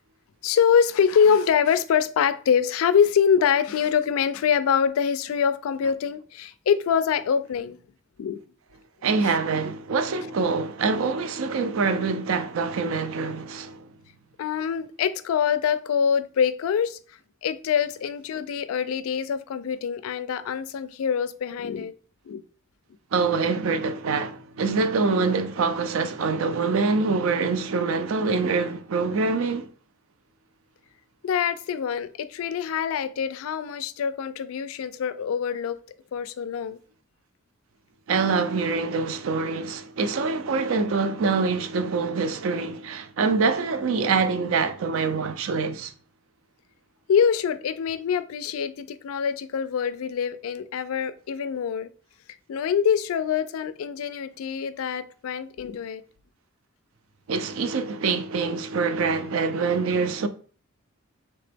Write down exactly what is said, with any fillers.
So, speaking of diverse perspectives, have you seen that new documentary about the history of computing? It was eye opening. I haven't. What's it called? I'm always looking for a good tech documentaries. Um, it's called The Code Breakers. It delves into the early days of computing and the unsung heroes behind it. Oh, I've heard of that. Is that the one that focuses on the women who were instrumental in early programming? That's the one. It really highlighted how much their contributions were overlooked for so long. I love hearing those stories. It's so important to acknowledge the full history. I'm definitely adding that to my watch list. You should. It made me appreciate the technological world we live in ever even more. Knowing the struggles and ingenuity that went into it. It's easy to take things for granted when they're so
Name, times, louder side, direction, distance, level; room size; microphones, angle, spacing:
voice 1, 0.4-7.8 8.2-8.4 9.2-9.4 14.4-21.9 22.3-22.4 31.2-35.8 36.1-36.8 47.1-51.9 52.5-56.0, left 7 dB, 90° left, 0.3 m, -24 dB
voice 2, 9.0-13.9 23.1-29.7 38.1-45.9 57.3-60.3, right 4 dB, 75° right, 0.4 m, -25 dB
3.3 x 2.9 x 3.3 m
head